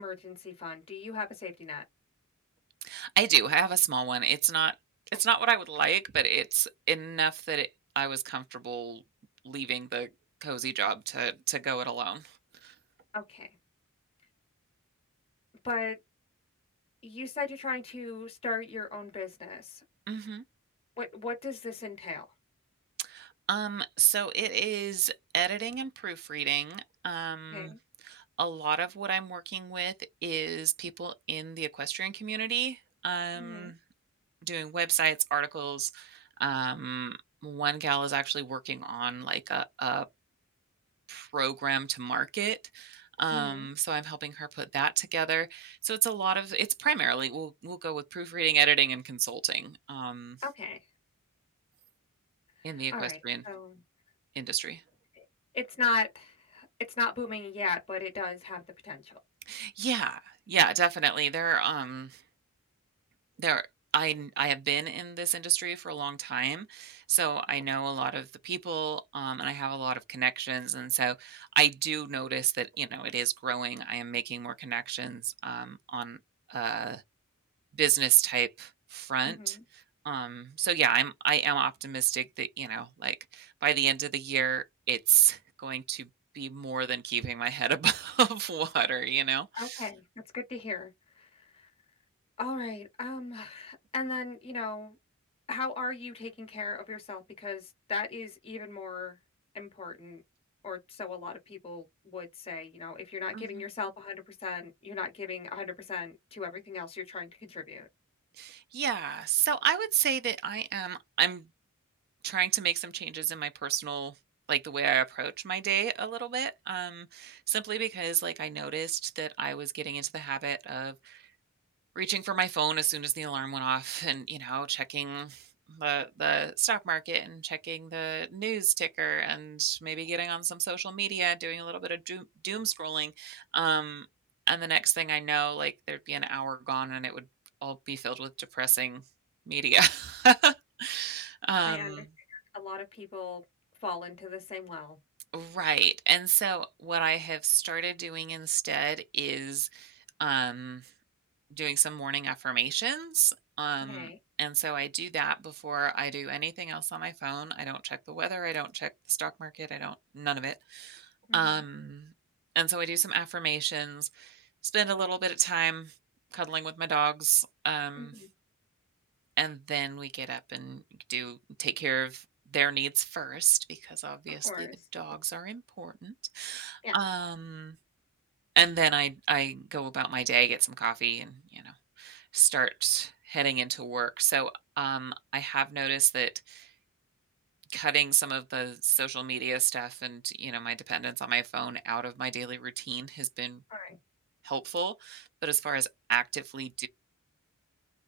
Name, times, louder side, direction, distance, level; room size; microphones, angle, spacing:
voice 1, 0.0-1.8 13.1-13.5 15.6-16.0 17.0-19.8 21.0-22.2 27.5-27.8 33.3-33.7 43.3-43.7 50.4-50.8 52.6-53.2 53.4-53.8 55.1-55.2 55.5-56.7 57.0-59.2 79.2-79.6 89.6-90.0 90.3-90.9 91.2-91.7 92.4-95.0 95.5-99.2 99.5-100.2 100.6-107.9 141.6-143.4 143.8-145.0 153.8-154.2 161.3-161.6 168.0-168.3 174.3-174.7 176.8-176.9 193.7-194.0, left 4 dB, 25° left, 0.6 m, -37 dB
voice 2, 2.8-4.7 5.1-7.7 8.0-9.0 9.4-10.1 10.4-12.3 12.6-12.7 20.1-20.4 23.0-27.7 28.1-29.9 30.2-33.8 34.4-37.2 37.4-40.0 41.1-50.4 52.6-53.4 54.4-54.8 59.5-62.2 63.4-63.7 63.9-76.2 76.5-77.0 77.8-79.6 80.0-86.1 86.3-89.9 103.3-103.6 108.4-111.5 112.2-114.1 114.5-121.2 122.0-125.4 125.7-134.1 134.5-137.2 137.6-139.0 139.5-142.0 145.3-149.9 150.2-150.8 151.5-154.1 154.4-161.1 161.3-162.1 162.6-164.4 164.7-165.9 166.3-168.1 169.4-170.8 171.1-172.2 172.5-174.7 174.9-177.8 178.6-186.7 187.7-193.6 194.4-196.9, right 8 dB, 45° right, 0.3 m, -30 dB
2.4 x 2.1 x 2.4 m
head